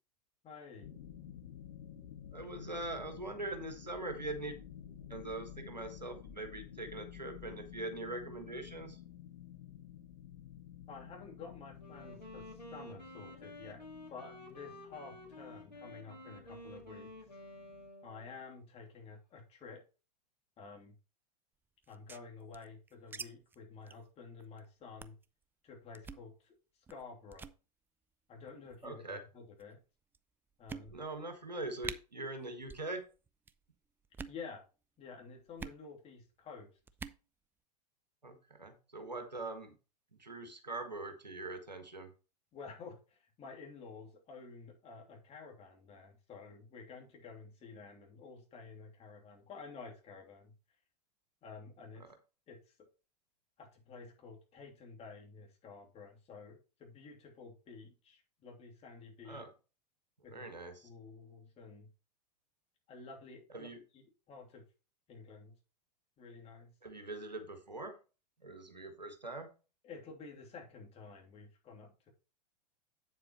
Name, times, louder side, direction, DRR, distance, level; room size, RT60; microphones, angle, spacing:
voice 1, 0.4-0.9 10.9-13.8 14.1-17.3 18.0-19.8 20.6-20.9 21.9-25.2 25.6-26.5 26.9-27.5 28.3-29.8 30.6-30.9 34.3-34.6 35.0-36.7 42.5-50.5 51.4-52.0 52.5-52.9 53.6-59.4 60.2-60.5 60.8-61.9 62.9-64.6 65.1-65.6 66.2-66.7 69.8-72.1, left 4 dB, 30° left, 0 dB, 2.9 m, -51 dB
sound 1, 0.8-17.9, left 9 dB, 60° left, 1.3 m, -52 dB
voice 2, 2.3-4.6 5.1-9.0 28.8-29.2 30.9-33.0 38.2-39.7 40.2-42.1 51.9-52.2 59.2-59.5 60.3-60.9 63.5-63.8 66.8-68.0 68.4-69.5, right 2 dB, 90° right, 7 dB, 1.5 m, -42 dB
Wind instrument woodwind instrument, 11.8-18.5, left 1 dB, 90° left, 2.2 m, -51 dB
sound 2, 21.8-23.3 23.5-23.6 23.9-24.1 24.4-24.6 25.0-25.3 25.9-26.3 26.9-27.0 27.3-27.6 28.5-28.9 29.6-29.7 30.1-30.2 30.7-31.2 31.5-31.6 31.8-32.0 32.6-32.9 33.2-33.6 34.0-34.4 35.6-35.8 36.9-37.2, right 5 dB, 10° right, 0.4 m, -45 dB
8.4 x 7.5 x 3.0 m, 0.33 s
figure-of-eight pair, 90°, 21 cm